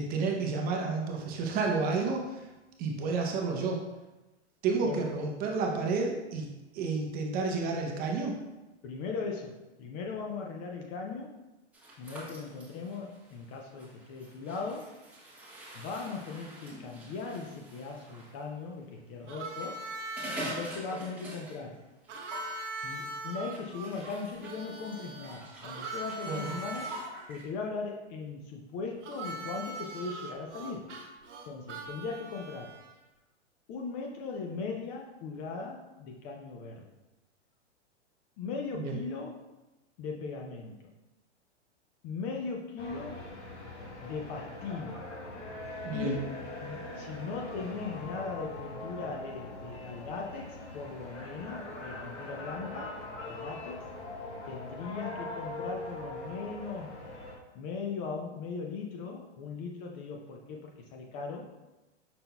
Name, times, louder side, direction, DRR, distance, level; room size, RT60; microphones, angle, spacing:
voice 1, 0.0-2.5 2.8-3.8 4.6-6.5 6.7-8.3 26.3-26.6 38.7-39.0 45.8-46.2, right 4 dB, 25° right, 1 dB, 0.6 m, -30 dB
voice 2, 8.8-11.3 12.0-14.9 15.7-19.8 20.4-21.8 22.8-27.0 27.3-30.8 31.4-32.7 33.7-36.9 38.4-39.4 40.0-40.9 42.0-43.2 44.0-45.0 45.9-46.3 46.6-53.0 53.3-53.9 54.5-57.0 57.5-61.5, left 4 dB, 30° left, 1 dB, 0.4 m, -39 dB
sound 1, 11.7-18.3 19.4-21.8 22.0-22.5 23.5-27.4, right 1 dB, 5° right, 1.2 m, -45 dB
Harmonica, 19.3-20.7 22.1-27.1 29.0-33.0, right 2 dB, 80° right, 0.8 m, -41 dB
sound 2, 42.8-57.4, left 2 dB, 75° left, 1.2 m, -42 dB
5.7 x 3.7 x 2.2 m, 1.0 s
hypercardioid pair, 120°, 36 cm